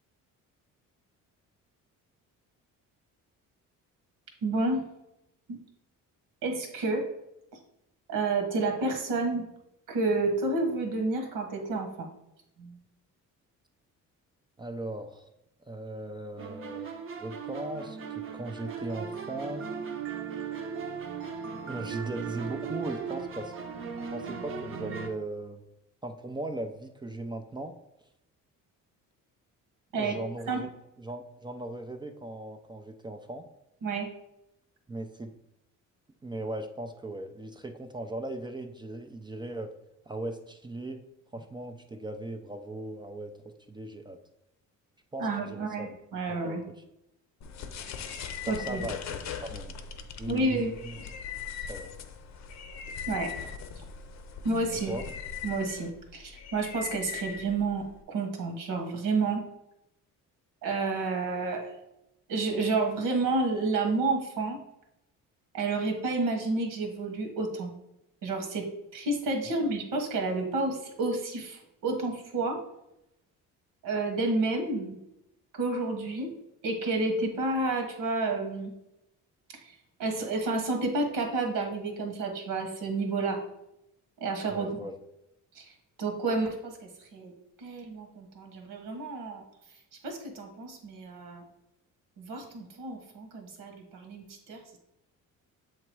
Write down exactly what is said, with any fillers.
Bon, est-ce que, heu, tu es la personne que tu aurais voulu devenir quand tu étais enfant? Alors, heu, je pense que quand j'étais enfant, heu, j'idéalisais beaucoup et je pense parce que je pensais pas que j'allais, heu, enfin pour moi la vie que j'ai maintenant, j'en aurais rê Exemple? j'en j'en aurais rêvé quand quand j'étais enfant. Ouais. Mais c'est mais ouais, je pense que ouais, il serait content. Genre là, il verrait, il dirait, il dirait euh, ah ouais, stylé, franchement, tu t'es gavé, bravo, ah ouais, trop stylé, j'ai hâte. Je pense qu'il Ah, dirait ça, ouais. Ouais, ouais, quand même, ouais. petit. Genre ça va, OK. tu vois, quand même. Oui, Oui, oui, oui. oui, ça va. Ouais. Moi Et aussi. toi? Moi aussi. Moi, je pense qu'elle serait vraiment contente. Genre, vraiment. euh, je- genre, vraiment, la moi enfant, elle aurait pas imaginé que j'évolue autant. Genre, c'est triste à dire, mais je pense qu'elle avait pas aussi, aussi f- autant foi euh, d'elle-même qu'aujourd'hui et qu'elle n'était pas, tu vois, euh, elle, se- enfin, elle sentait pas capable d'arriver comme ça, tu vois, à ce niveau-là et à faire Ouais, je autant. vois. Donc ouais, moi je pense qu'elle serait tellement contente. J'aimerais vraiment, je sais pas ce que t'en penses, mais euh, voir ton toi enfant comme ça, lui parler une petite heure,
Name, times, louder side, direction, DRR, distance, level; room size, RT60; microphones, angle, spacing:
voice 1, 4.4-4.9 5.5-5.6 6.4-7.1 7.5-7.6 8.1-9.5 9.9-12.1 12.6-12.8 29.9-30.2 30.5-30.7 33.8-34.1 45.2-46.6 48.5-48.8 50.3-50.7 53.1-53.3 54.4-54.9 55.4-59.5 60.6-61.8 62.3-64.6 65.5-67.7 68.2-72.6 73.8-75.0 75.5-76.3 76.6-78.7 79.5-83.4 84.2-84.8 85.5-87.3 87.6-91.4 92.2-94.8, right 3 dB, 85° right, 3 dB, 1.5 m, -30 dB
voice 2, 14.6-15.3 15.6-19.7 21.6-23.5 24.1-25.6 26.0-27.7 29.9-30.7 31.0-33.5 34.9-35.3 36.2-39.7 40.1-41.0 41.3-44.2 45.1-46.0 46.4-46.6 48.4-49.0 49.4-49.8 50.2-51.0 51.7-51.9 54.9-55.1 69.5-69.6 84.5-84.9, right 2 dB, 15° right, 5 dB, 0.4 m, -38 dB
sound 1, 16.4-25.1, right 6 dB, 45° right, 0.7 m, -37 dB
sound 2, 47.4-58.0, left 7 dB, 60° left, 0.6 m, -40 dB
7.4 x 2.9 x 4.6 m, 0.86 s
cardioid pair, 130°, 32 cm